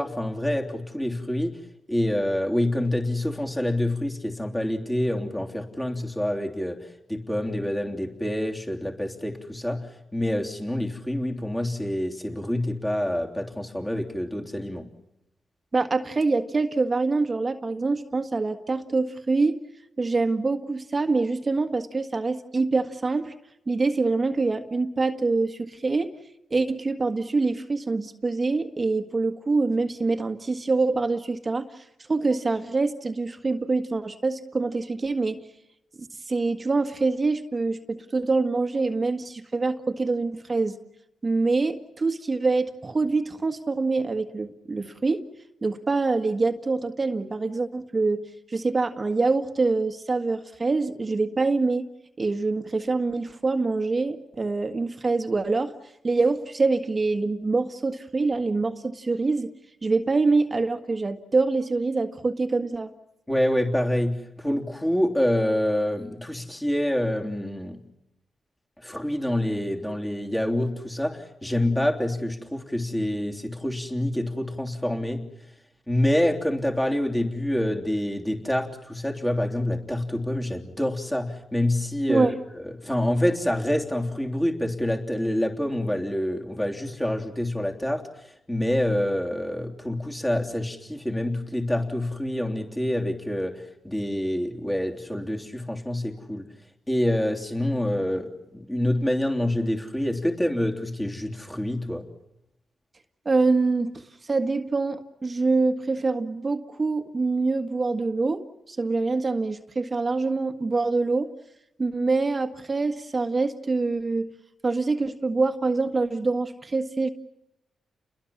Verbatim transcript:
enfin vrai pour tous les fruits. Et euh, oui, comme tu as dit, sauf en salade de fruits, ce qui est sympa l'été, on peut en faire plein, que ce soit avec euh, des pommes, des bananes, des pêches, euh, de la pastèque, tout ça. Mais euh, sinon, les fruits, oui, pour moi, c'est c'est brut et pas, pas transformé avec euh, d'autres aliments. Bah, après, il y a quelques variantes. Genre là, par exemple, je pense à la tarte aux fruits. J'aime beaucoup ça, mais justement parce que ça reste hyper simple. L'idée, c'est vraiment qu'il y a une pâte euh, sucrée et que par-dessus, les fruits sont disposés. Et pour le coup, même s'ils mettent un petit sirop par-dessus, et cetera, je trouve que ça reste du fruit brut. Enfin, je sais pas ce- comment t'expliquer, mais c'est, tu vois, un fraisier, je peux, je peux tout autant le manger, même si je préfère croquer dans une fraise. Mais tout ce qui va être produit transformé avec le, le fruit, donc pas les gâteaux en tant que tels, mais par exemple, euh, je sais pas, un yaourt euh, saveur fraise, je vais pas aimer. Et je préfère mille fois manger euh, une fraise. Ou alors, les yaourts, tu sais, avec les, les morceaux de fruits, là, les morceaux de cerises, je vais pas aimer, alors que j'adore les cerises à croquer comme ça. Ouais, ouais, pareil. Pour le coup, euh, tout ce qui est euh, fruits dans les, dans les yaourts, tout ça, j'aime pas parce que je trouve que c'est c'est trop chimique et trop transformé. Mais comme tu as parlé au début euh, des, des tartes, tout ça, tu vois, par exemple, la tarte aux pommes, j'adore ça. Même si, euh, Ouais. enfin, en fait, ça reste un fruit brut parce que la, ta- la pomme, on va le, on va juste le rajouter sur la tarte. Mais euh, pour le coup, ça, ça je kiffe. Et même toutes les tartes aux fruits en été avec euh, des, ouais, sur le dessus, franchement, c'est cool. Et euh, sinon, euh, une autre manière de manger des fruits, est-ce que tu aimes tout ce qui est jus de fruits, toi? Euh, Ça dépend. Je préfère beaucoup mieux boire de l'eau. Ça voulait rien dire, mais je préfère largement boire de l'eau. Mais après, ça reste. euh, Enfin, je sais que je peux boire, par exemple, un jus d'orange pressé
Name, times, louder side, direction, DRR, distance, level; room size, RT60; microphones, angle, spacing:
voice 1, 0.0-1.6 1.9-9.9 10.1-14.9 63.3-67.8 68.8-75.2 75.9-82.3 82.5-96.5 96.9-102.1, left 1 dB, 10° left, 2 dB, 3.2 m, -27 dB
voice 2, 15.7-19.6 20.0-23.3 23.7-26.1 26.5-35.4 36.0-40.7 41.2-45.2 45.6-48.2 48.5-51.9 52.2-55.7 56.0-59.5 59.8-62.9 82.1-82.3 103.2-111.3 111.8-114.3 114.6-117.1, right 3 dB, 35° right, 7 dB, 1.7 m, -25 dB
29.5 x 21.5 x 7.3 m, 0.84 s
cardioid pair, 65°, 0 cm